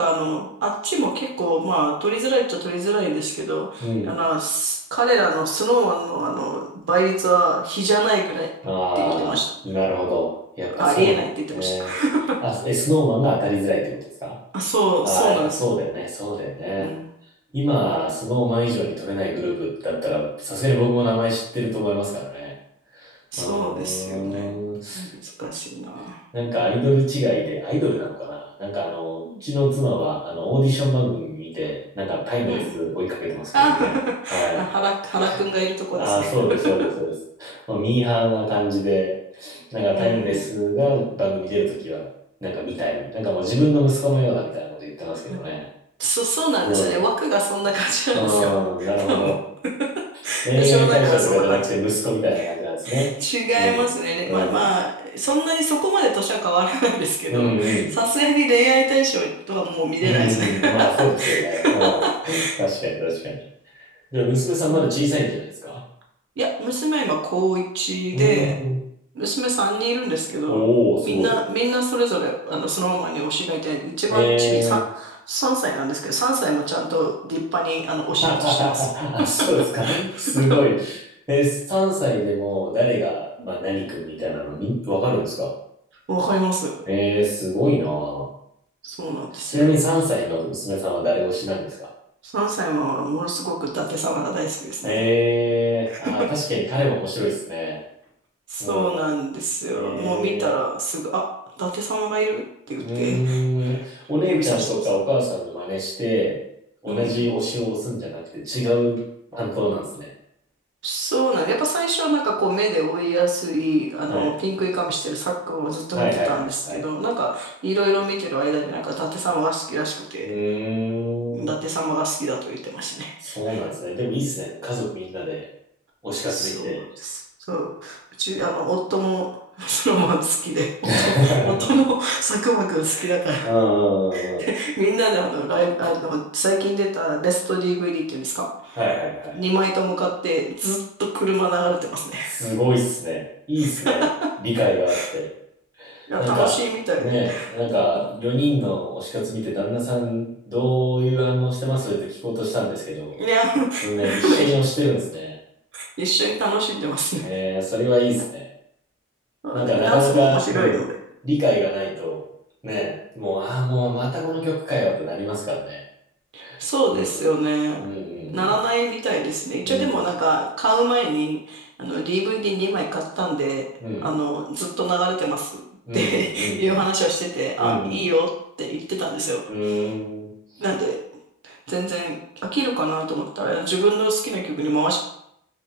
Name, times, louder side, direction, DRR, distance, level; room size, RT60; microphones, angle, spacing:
voice 1, 0.0-8.5 9.0-9.5 10.8-12.4 14.5-15.6 16.7-17.1 23.3-24.5 24.9-26.2 29.2-29.4 32.4-32.9 33.5-36.3 39.9-40.4 45.3-45.4 46.0-48.5 49.1-49.3 49.8-49.9 50.2-51.6 52.3-52.5 52.8-60.9 61.2-62.6 64.7-64.9 66.4-68.5 69.1-70.6 71.0-78.9 79.4-79.5 79.8-80.0 86.1-86.8 88.8-89.7 92.2-95.0 95.9-96.3 98.5-101.3 101.6-103.8 104.3-104.7 106.9-107.3 110.8-120.3 121.3-123.6 126.3-126.7 127.0-127.2 127.5-129.3 129.6-130.7 131.1-133.5 134.1-138.8 139.3-142.5 143.6-144.1 144.9-145.1 146.1-147.5 147.9-148.1 153.2-154.5 155.7-157.4 158.1-158.2 159.4-160.9 166.3-167.8 168.3-173.7 174.0-175.5 175.9-178.3 178.6-179.9 180.6-181.0 181.4-182.2 182.5-185.0, right 2 dB, 60° right, 0 dB, 0.3 m, -23 dB
voice 2, 3.8-4.1 8.6-9.4 9.6-11.1 11.5-11.9 12.4-14.4 15.0-16.9 17.5-22.5 23.0-25.1 26.3-33.9 34.3-34.6 35.2-35.4 35.9-37.1 37.4-42.1 42.4-45.7 46.6-47.0 48.1-49.4 50.4-53.1 53.6-53.8 54.3-54.6 57.3-57.9 60.0-63.4 64.1-65.8 68.1-68.8 70.5-71.3 74.1-74.8 78.2-81.0 81.3-85.5 86.9-88.3 89.5-91.7 94.8-97.8 98.6-99.1 99.7-100.4 102.8-106.4 106.8-109.0 109.3-110.1 114.1-114.3 115.9-116.8 120.2-121.5 123.2-125.4 126.0-126.8 130.8-131.6 132.8-133.1 133.4-134.5 138.8-139.4 142.3-144.0 144.4-145.3 145.8-146.5 147.0-153.2 153.8-155.3 157.2-158.5 159.5-160.8 161.2-162.2 162.6-165.8 166.4-166.6 166.9-167.1 167.8-168.5 169.6-170.0 173.8-174.1 175.9-176.8 177.6-178.0 179.5-180.3 180.6-180.7, equal, 15° right, -5 dB, 0.8 m, -23 dB
2.5 x 2.2 x 2.7 m, 0.72 s
head